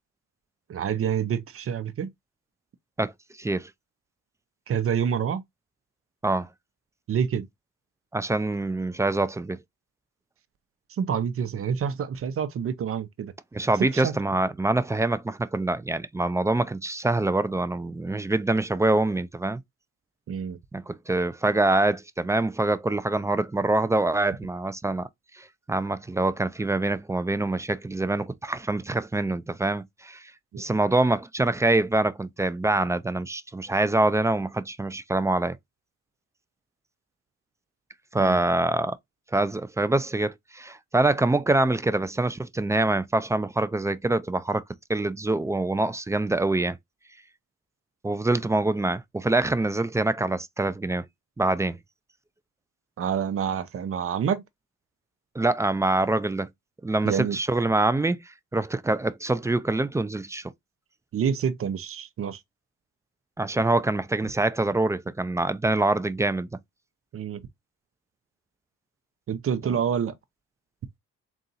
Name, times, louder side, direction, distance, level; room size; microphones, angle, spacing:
voice 1, 0.7-2.1 4.7-5.4 7.1-7.5 11.0-13.3 13.9-14.1 20.3-20.6 30.5-30.6 38.2-38.4 53.0-54.4 57.0-57.4 61.1-62.4 67.1-67.4 69.3-70.1, right 8 dB, 45° right, 0.7 m, -27 dB
voice 2, 3.4-3.7 6.2-6.5 8.1-9.6 13.5-19.6 20.7-25.1 25.4-30.2 30.6-35.6 38.1-39.0 39.3-44.6 44.9-46.8 48.0-51.1 51.4-51.8 55.4-56.5 56.8-58.2 58.5-60.5 63.4-66.5, right 2 dB, 10° right, 0.4 m, -25 dB
3.9 x 2.4 x 4.0 m
cardioid pair, 90°, 30 cm